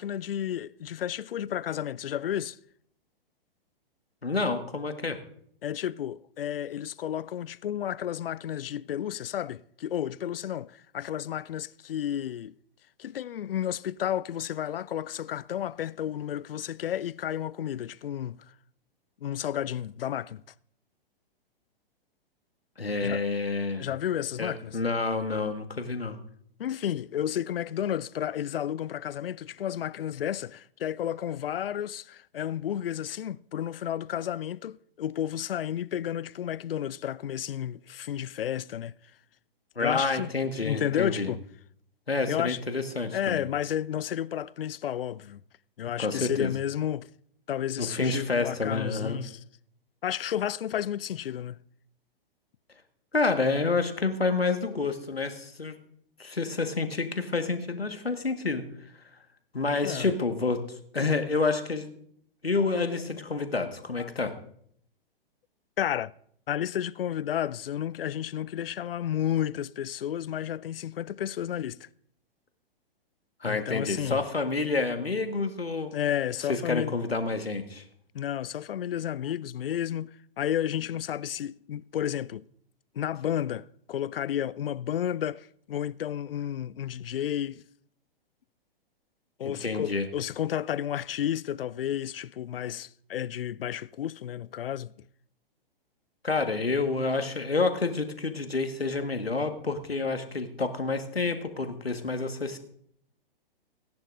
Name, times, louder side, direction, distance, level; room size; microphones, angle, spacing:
voice 1, 0.0-2.6 5.6-12.5 13.0-18.4 19.2-20.4 23.0-23.2 23.8-24.8 26.6-38.9 39.8-40.3 40.6-41.4 42.3-42.6 43.1-45.4 45.8-47.1 47.5-49.4 50.0-51.6 59.8-60.1 64.0-64.1 65.8-66.1 66.5-71.9 73.4-74.2 75.9-76.9 78.1-82.4 83.0-87.6 89.4-94.9, left 10 dB, 70° left, 0.5 m, -32 dB
voice 2, 4.2-5.2 22.8-23.9 24.4-26.2 39.7-41.3 42.1-43.4 46.0-46.5 47.8-49.2 53.1-55.8 56.2-58.6 59.5-60.6 60.9-61.9 62.4-64.3 73.4-75.9 76.5-77.8 89.4-90.1 96.2-102.6, left 3 dB, 90° left, 1.5 m, -28 dB
30.0 x 10.5 x 2.5 m
figure-of-eight pair, 115°, 29 cm